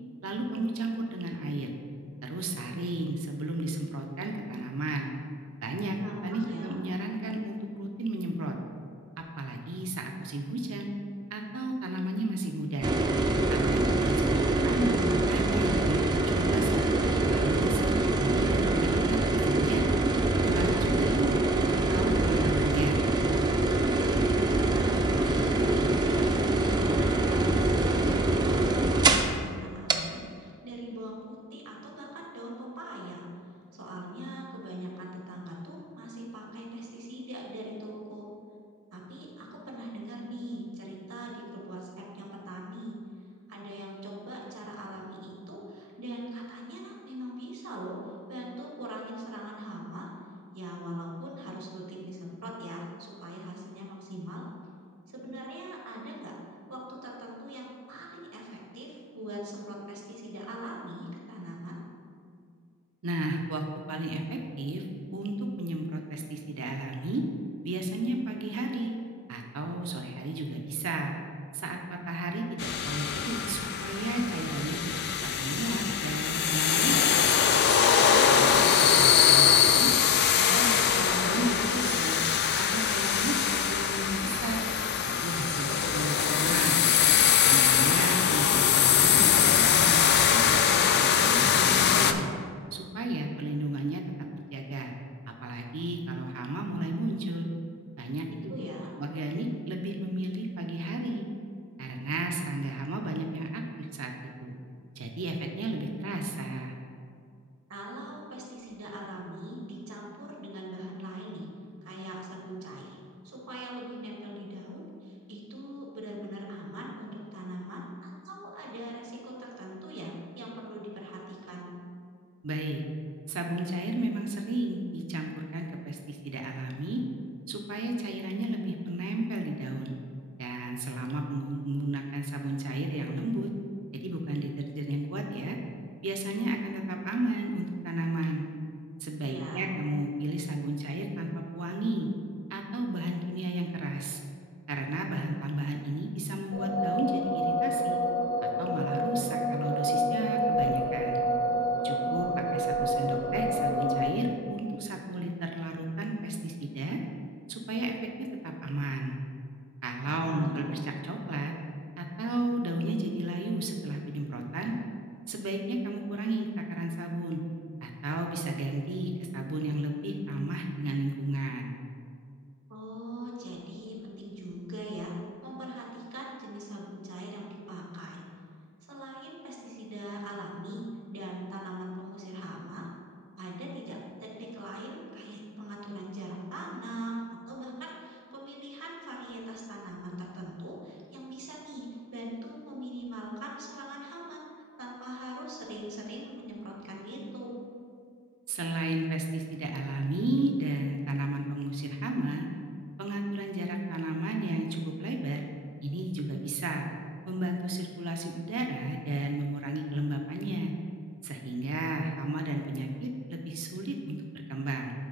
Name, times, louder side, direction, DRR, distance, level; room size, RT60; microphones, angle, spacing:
voice 1, 0.2-1.7 2.2-5.1 5.6-8.6 9.2-10.9 11.3-13.0 13.5-17.8 18.2-19.8 20.4-23.1 63.0-64.8 65.1-67.2 67.6-68.9 69.3-71.1 71.5-77.8 78.3-78.6 78.9-79.9 80.4-82.2 82.5-84.7 85.0-86.9 87.4-90.7 91.0-92.3 92.7-94.0 94.5-94.9 95.3-97.5 98.0-98.5 99.0-101.3 101.8-104.1 104.4-104.5 105.0-106.7 122.4-122.8 123.3-127.0 127.5-129.9 130.4-133.5 134.0-135.6 136.0-138.4 139.0-142.1 142.5-144.2 144.7-148.0 148.4-151.2 151.8-157.0 157.5-159.2 159.8-161.5 162.0-164.7 165.3-167.4 167.8-171.7 198.5-202.5 203.0-205.4 205.8-206.9 207.2-210.7 211.2-214.9, right 1 dB, 70° right, 3 dB, 0.7 m, -33 dB
voice 2, 6.0-6.8 24.1-33.3 33.7-38.3 38.9-43.0 43.5-50.1 50.5-54.5 55.1-56.4 56.7-61.8 78.5-79.0 98.3-98.9 107.7-111.5 111.8-113.0 113.2-121.7 139.2-139.8 160.0-160.7 172.7-175.1 175.4-178.2 178.8-182.9 183.4-194.5 194.8-197.6, right 1 dB, 85° right, -2 dB, 1.8 m, -41 dB
sound 1, 12.8-29.4 29.9-30.0, right 2 dB, 20° right, 0.4 m, -25 dB
sound 2, 72.6-92.1, left 8 dB, 50° left, 0.4 m, -23 dB
sound 3, 146.5-154.0, equal, 75° left, 1.4 m, -28 dB
11.0 x 4.2 x 3.9 m, 2.3 s
head